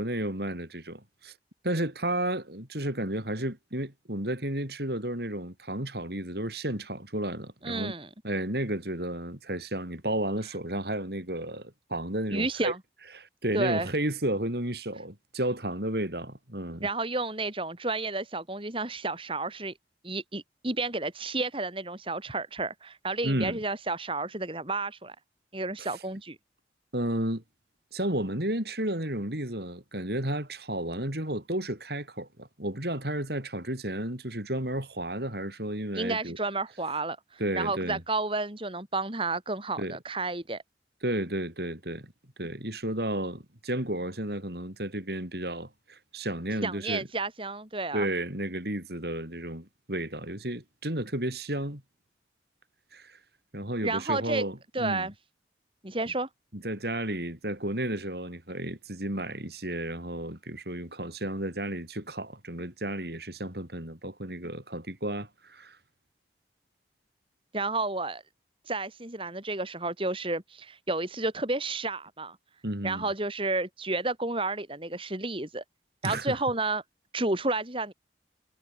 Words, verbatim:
国内有卖的这种，但是它就是感觉还是因为我们在天津吃的都是那种糖炒栗子，都是现炒出来的，然后嗯，哎那个觉得才香，你包完了手上还有那个糖的那种黑，鱼香，对，那种对。黑色会弄一手焦糖的味道，嗯然后用那种专业的小工具，像小勺是一一一边给它切开的那种小齿儿齿儿，然后另一边是嗯像小勺似的给它挖出来，那种小工具。嗯，像我们那边吃的那种栗子，感觉它炒完了之后都是开口的，我不知道它是在炒之前就是专门划的，还是说因应为比如该是专门划了，然后在对对高温就能帮它更好的对开一点。对对对对对，一说到坚果，现在可能在这边比较想念的就想念是家乡，对啊。对那个栗子的这种味道，尤其真的特别香。然后有的然后这时候，对，嗯，你先说。你在家里，在国内的时候，你可以自己买一些，然后比如说用烤箱在家里去烤，整个家里也是香喷喷的，包括那个烤地瓜。然后我在新西兰的这个时候，就是有一次就特别傻嘛，然后嗯就是觉得公园里的那个是栗子，然后最后呢煮出来就像你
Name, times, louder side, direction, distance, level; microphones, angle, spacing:
voice 1, 0.0-1.3 1.6-7.9 8.2-12.7 13.1-16.9 23.2-23.6 25.8-25.9 26.9-27.4 27.9-36.4 37.4-38.0 39.8-40.0 41.0-42.1 42.4-47.1 47.9-51.8 52.9-53.2 53.5-55.1 56.5-65.8 72.6-73.1 76.0-76.4, right 1 dB, 60° right, 5.7 m, -32 dB
voice 2, 7.6-8.1 12.3-12.8 13.5-13.9 16.8-19.7 20.0-25.2 25.5-26.4 35.9-40.6 46.6-48.1 53.8-54.4 54.7-55.1 55.8-56.3 67.5-68.2 68.7-72.4 72.8-75.6 76.0-76.8 77.1-77.9, right 2 dB, 30° right, 3.6 m, -31 dB
head